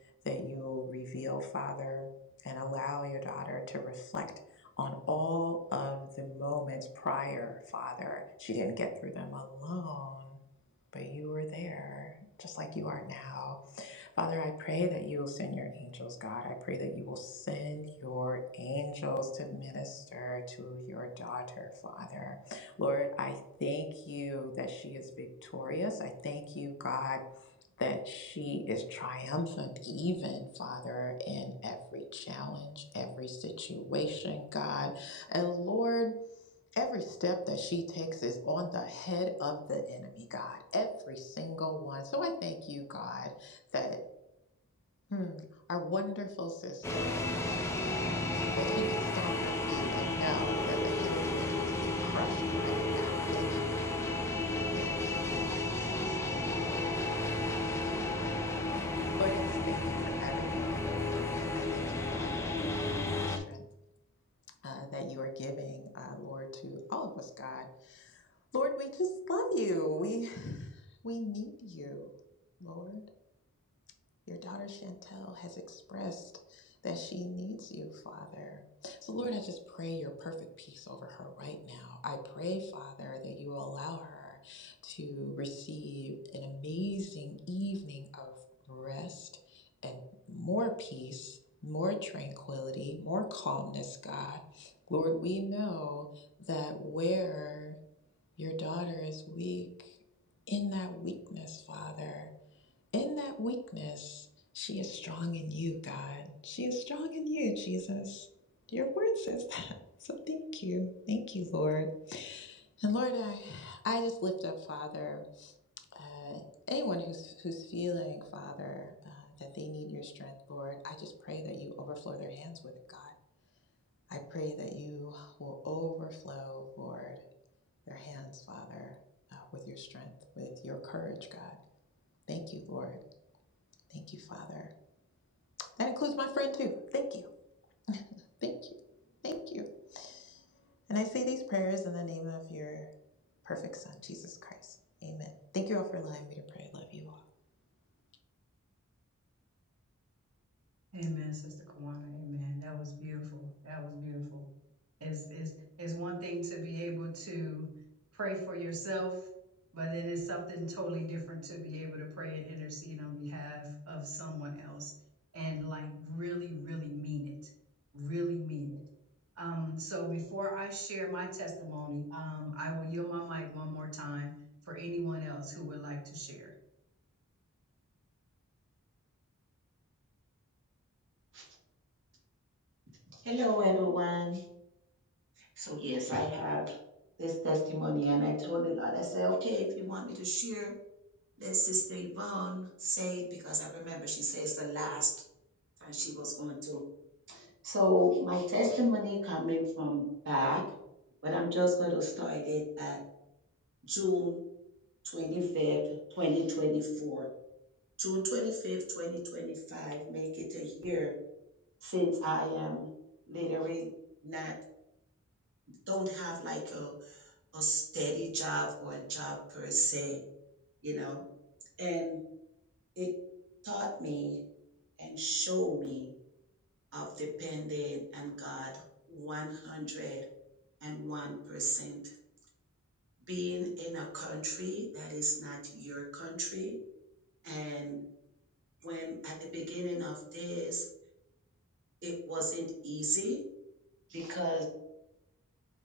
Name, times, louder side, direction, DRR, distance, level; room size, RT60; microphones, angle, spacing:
voice 1, 0.2-2.1 2.4-4.2 4.6-10.4 10.9-21.4 21.8-27.5 27.8-36.2 36.7-44.0 45.1-54.0 54.7-58.4 58.8-58.9 59.2-61.8 62.1-62.9 63.2-63.6 64.6-68.2 68.5-72.1 72.6-73.0 74.3-88.3 88.7-90.0 90.3-97.8 98.4-100.0 100.5-102.3 102.9-104.3 104.5-108.3 108.7-115.5 115.9-119.3 119.6-123.1 124.1-127.2 127.9-129.0 129.3-131.6 132.3-133.0 133.9-134.7 135.8-137.3 137.9-138.5 139.2-140.4 140.9-142.9 143.4-144.7 145.0-147.2, left 2 dB, 55° left, 7 dB, 0.8 m, -37 dB
sound 1, 46.8-63.4, left 2 dB, 10° left, 0.6 m, -33 dB
voice 2, 150.9-154.4 155.0-155.5 155.8-157.7 158.1-159.2 159.7-164.9 165.3-167.4 167.9-168.8 169.4-174.4 174.7-176.5, equal, 85° right, 1 dB, 1.6 m, -38 dB
voice 3, 183.2-184.4 185.6-186.8 187.2-190.7 191.4-195.1 195.8-196.8 197.3-200.6 201.2-203.0 203.8-204.4 205.0-207.3 208.0-211.1 211.8-212.9 213.3-213.9 214.2-214.5 215.9-217.2 217.5-220.2 220.8-221.2 221.8-222.2 223.0-223.1 223.6-224.4 225.0-226.1 226.9-228.8 229.1-230.2 230.8-232.0 233.3-236.7 237.4-238.0 238.8-240.8 242.0-243.4 244.1-244.6, equal, 60° right, -2 dB, 2.3 m, -33 dB
5.1 x 4.2 x 5.0 m, 0.84 s
head